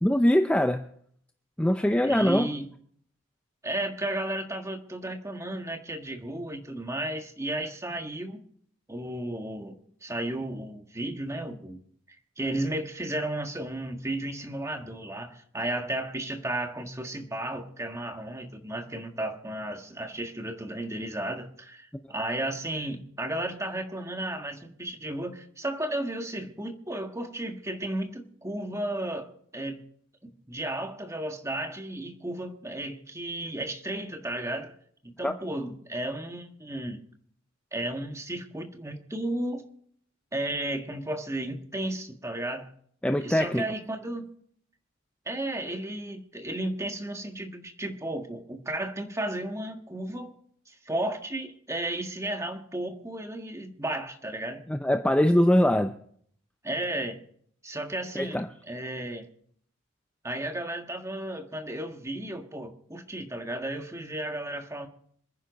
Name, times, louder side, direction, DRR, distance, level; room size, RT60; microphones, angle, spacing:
voice 1, 0.0-0.8 1.6-2.5 35.2-35.3 43.0-43.6 54.7-55.9 58.1-58.5, left 1 dB, 5° left, 6 dB, 0.5 m, -22 dB
voice 2, 2.0-2.7 3.6-8.4 8.9-11.8 12.4-29.8 30.2-34.7 35.0-37.0 37.7-39.6 40.3-42.7 43.2-44.3 45.2-50.3 50.8-54.6 56.6-57.2 57.6-58.4 58.7-59.3 60.2-64.9, right 1 dB, 15° right, 4 dB, 1.6 m, -34 dB
27.0 x 10.0 x 4.1 m, 0.62 s
head